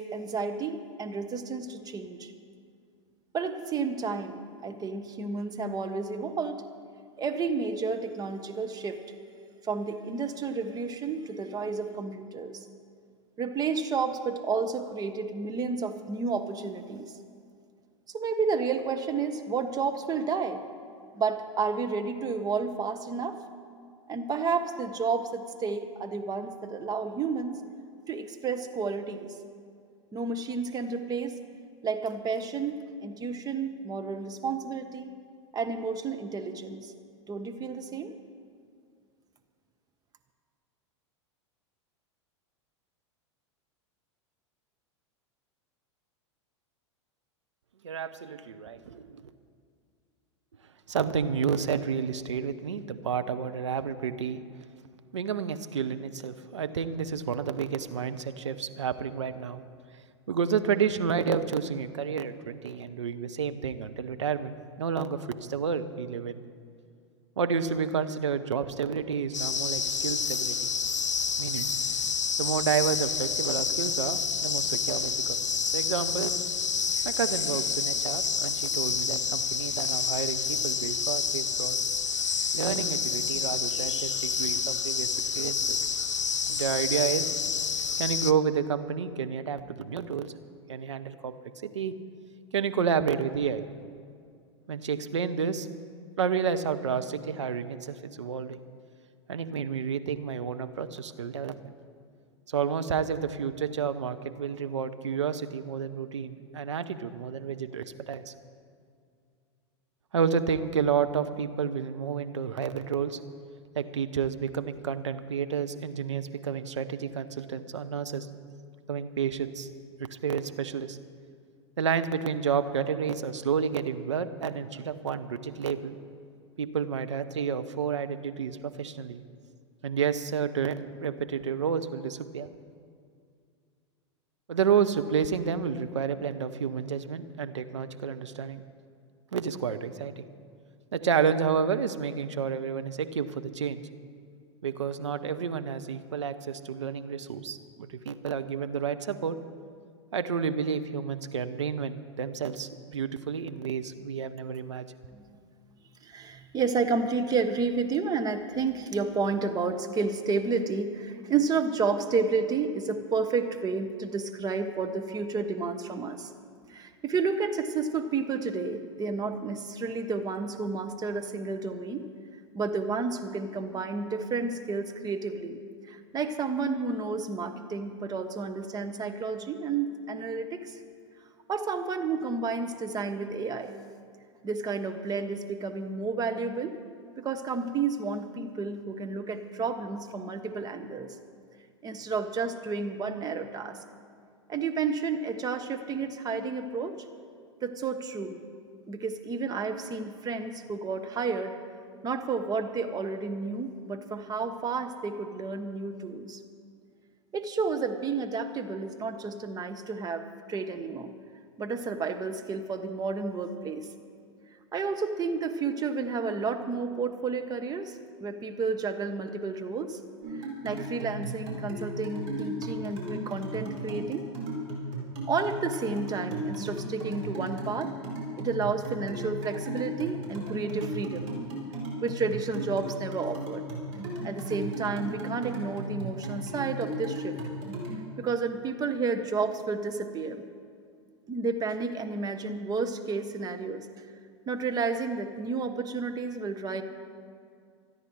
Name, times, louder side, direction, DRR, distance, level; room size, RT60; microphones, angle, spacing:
voice 1, 0.0-2.3 3.3-6.6 7.2-9.0 9.6-12.6 13.4-17.1 18.1-20.6 21.1-23.4 24.1-27.6 28.1-29.4 30.1-31.4 31.8-35.1 35.5-36.9 37.2-38.1 155.1-155.4 156.0-166.3 166.7-172.1 172.5-175.6 175.9-180.8 181.5-183.7 184.4-186.8 187.2-191.1 191.8-193.8 194.5-197.0 197.6-198.4 198.9-201.5 202.0-206.4 207.3-211.1 211.6-213.9 214.7-220.0 220.4-224.3 225.2-227.9 228.4-231.3 232.0-233.6 234.2-237.4 238.2-240.5 241.3-244.1 244.5-246.8, right 4 dB, 25° right, 7 dB, 1.3 m, -31 dB
voice 2, 47.8-49.2 50.9-54.4 55.1-59.6 60.3-66.4 67.4-70.7 71.4-71.7 72.4-75.4 75.7-76.4 77.0-81.8 82.5-85.9 86.5-87.3 88.0-90.3 90.7-92.0 92.5-93.6 94.7-95.7 96.2-98.6 99.3-101.5 102.5-108.3 110.1-113.2 113.7-118.3 118.9-119.7 120.0-121.0 121.8-126.0 126.6-129.2 129.8-132.5 134.5-138.6 139.3-140.2 140.9-143.8 144.6-149.4 150.1-154.9, right 7 dB, 75° right, 10 dB, 0.8 m, -30 dB
sound 1, 69.3-88.3, left 6 dB, 85° left, 0.5 m, -29 dB
sound 2, 220.2-238.0, right 1 dB, 40° right, 4.9 m, -36 dB
26.5 x 9.8 x 4.8 m, 2.2 s
figure-of-eight pair, 90°, 15 cm